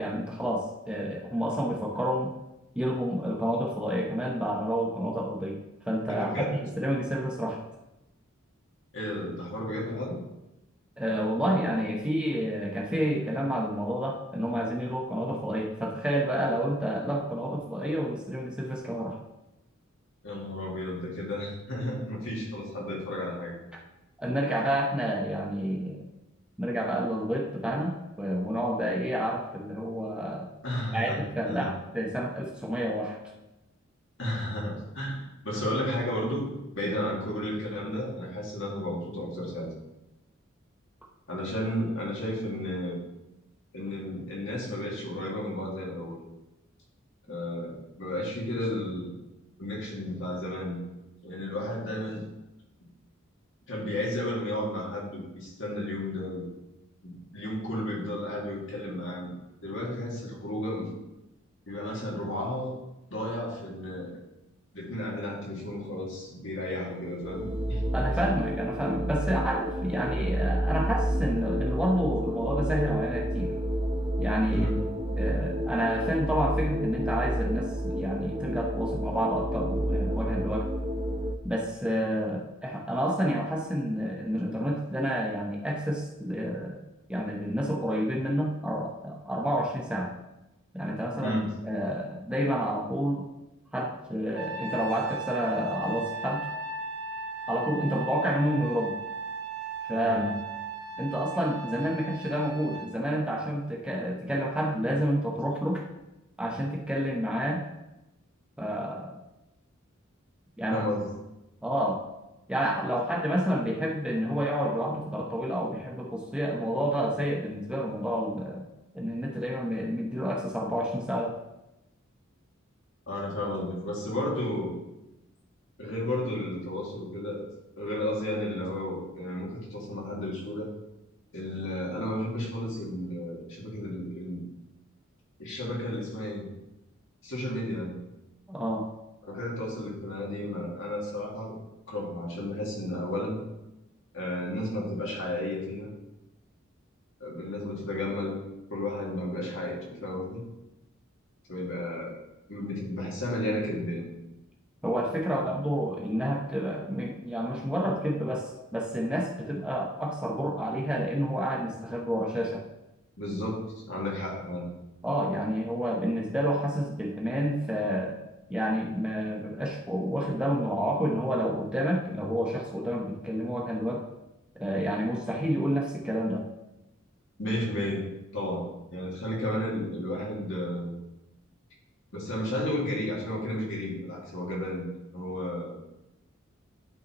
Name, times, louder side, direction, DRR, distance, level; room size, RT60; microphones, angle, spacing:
voice 1, 0.0-2.3 2.7-5.6 5.8-6.5 6.8-7.6 11.0-19.2 24.2-26.0 26.6-30.5 30.9-33.2 67.9-73.6 74.2-74.7 75.2-80.7 81.4-86.8 87.1-90.1 90.7-91.4 91.6-93.3 93.7-96.5 97.5-99.0 99.9-100.2 101.0-105.8 106.4-107.6 108.6-109.2 110.6-110.8 111.6-112.0 112.5-118.7 118.9-121.3 138.5-138.9 154.8-162.6 165.0-168.2 168.5-174.0 174.6-176.4, equal, 5° right, -2 dB, 0.9 m, -29 dB
voice 2, 6.1-6.6 8.9-10.2 20.2-23.6 30.6-31.2 31.5-31.7 34.2-39.7 41.3-43.0 43.7-46.2 47.3-49.1 49.6-50.8 51.2-52.2 53.7-56.5 57.0-59.3 59.6-60.9 61.7-62.7 63.1-64.2 64.7-67.8 74.5-74.8 91.2-91.5 100.0-100.3 110.7-111.1 123.1-124.7 125.8-127.4 127.8-130.7 131.3-134.4 135.4-136.5 137.2-138.0 139.2-141.6 141.9-143.4 144.1-145.9 147.2-148.4 148.7-150.4 151.5-152.2 152.5-154.1 155.3-155.4 163.2-164.7 177.4-178.0 178.3-180.9 182.1-184.9 185.1-185.8, left 1 dB, 65° left, -3 dB, 2.3 m, -33 dB
sound 1, 66.9-81.4, equal, 30° right, 0.7 m, -30 dB
Trumpet, 94.3-102.9, right 3 dB, 75° right, 1.1 m, -37 dB
11.0 x 5.6 x 3.0 m, 0.93 s
head